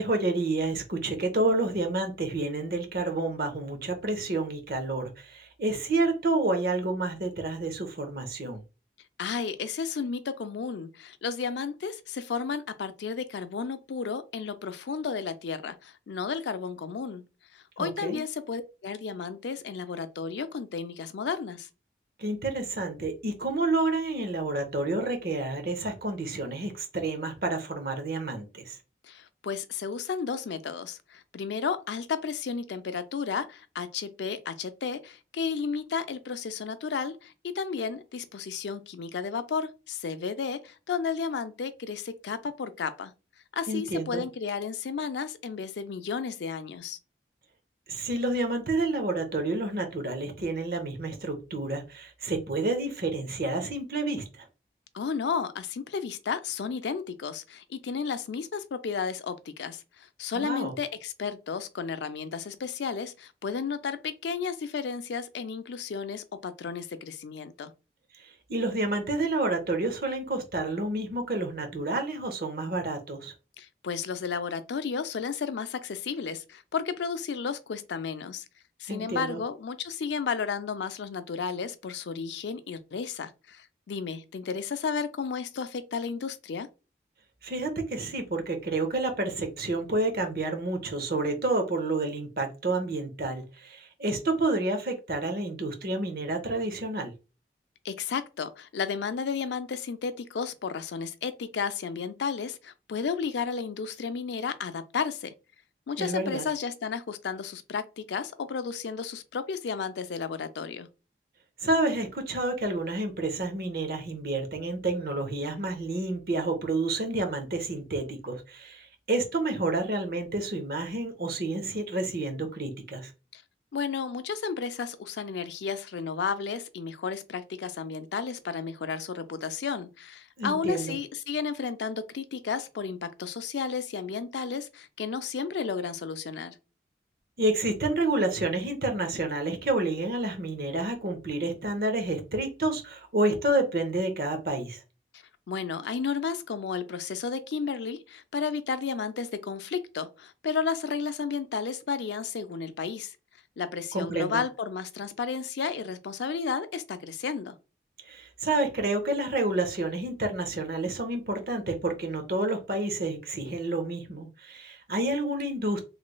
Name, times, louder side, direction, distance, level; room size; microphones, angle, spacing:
voice 1, 0.0-8.6 17.8-18.2 22.2-28.8 43.7-44.2 47.9-54.5 60.3-60.7 68.5-73.3 78.9-79.4 87.4-97.1 106.0-106.5 111.6-123.1 130.4-130.9 137.4-144.8 153.9-154.4 158.1-165.8, right 2 dB, 55° right, 0.8 m, -29 dB
voice 2, 9.2-17.2 17.5-21.7 29.1-43.1 43.5-47.0 54.9-67.7 73.6-78.4 78.8-86.7 97.8-105.3 105.9-110.9 123.3-123.4 123.7-136.6 145.5-153.1 153.6-157.6, left 5 dB, 80° left, 0.4 m, -33 dB
3.2 x 3.1 x 2.2 m
head